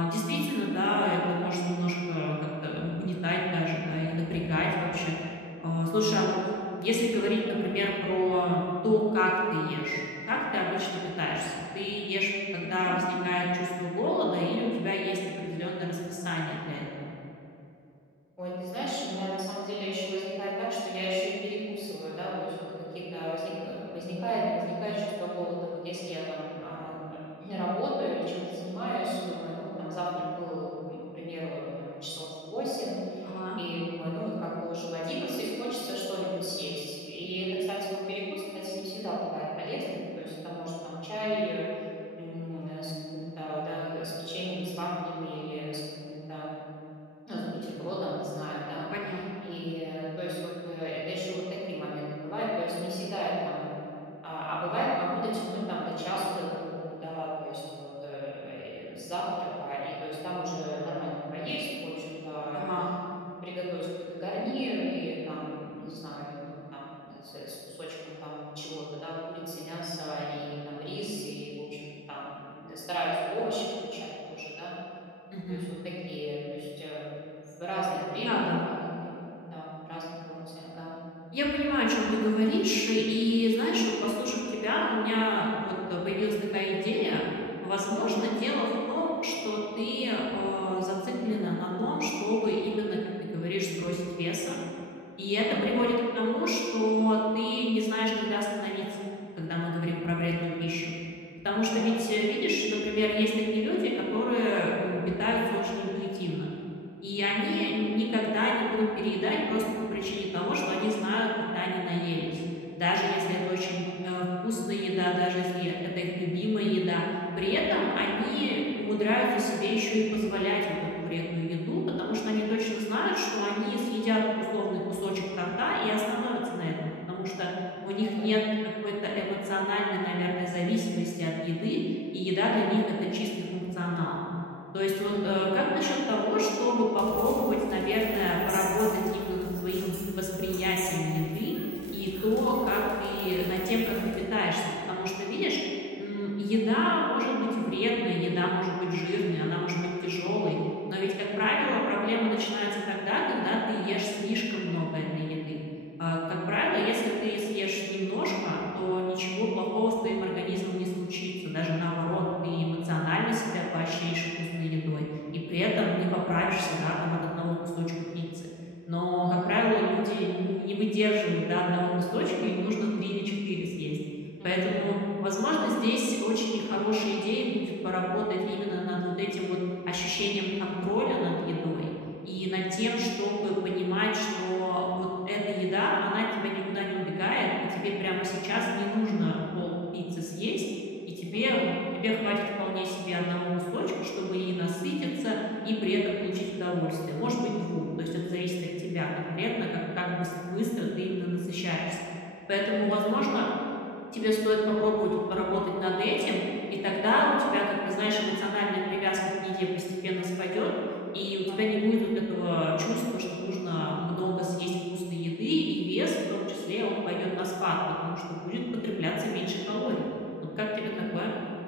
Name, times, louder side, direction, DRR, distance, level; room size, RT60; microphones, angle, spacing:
voice 1, 0.0-2.3 2.6-5.1 5.6-6.3 6.8-10.9 11.2-17.1 33.2-33.6 48.9-49.4 62.5-62.9 75.3-75.7 78.2-78.6 81.3-87.2 87.6-94.6 95.2-99.1 99.4-100.9 101.4-106.5 107.0-109.6 109.9-112.4 112.8-117.0 117.4-127.5 127.8-128.4 128.8-131.8 132.1-134.2 134.7-141.6 141.9-144.0 144.3-145.6 146.0-150.6 150.9-155.6 156.0-165.0 165.3-167.9 168.1-168.2 168.9-174.0 174.4-174.9 175.2-179.6 179.9-181.9 182.3-190.6 191.2-195.4 195.6-198.5 198.8-199.7 199.9-202.0 202.5-203.5 204.1-206.4 206.7-210.7 211.1-220.1 220.4-221.3, left 1 dB, 50° left, -1 dB, 0.4 m, -29 dB
voice 2, 18.4-41.7 42.2-46.5 47.3-53.7 54.2-62.7 63.2-74.7 75.5-75.7 76.1-77.1 77.6-79.1 79.5-81.0 88.0-88.3 95.3-95.6 101.7-101.9 113.5-114.0 127.9-128.3 135.0-135.4 146.5-146.7 151.5-151.6 162.6-162.9 169.2-169.3 174.4-174.8 191.2-191.7 202.8-203.1 211.5-211.6 220.9-221.0, equal, 5° left, -9 dB, 0.6 m, -35 dB
sound 1, 137.0-144.2, right 2 dB, 55° right, 0.6 m, -42 dB
2.9 x 2.2 x 3.2 m, 2.7 s
head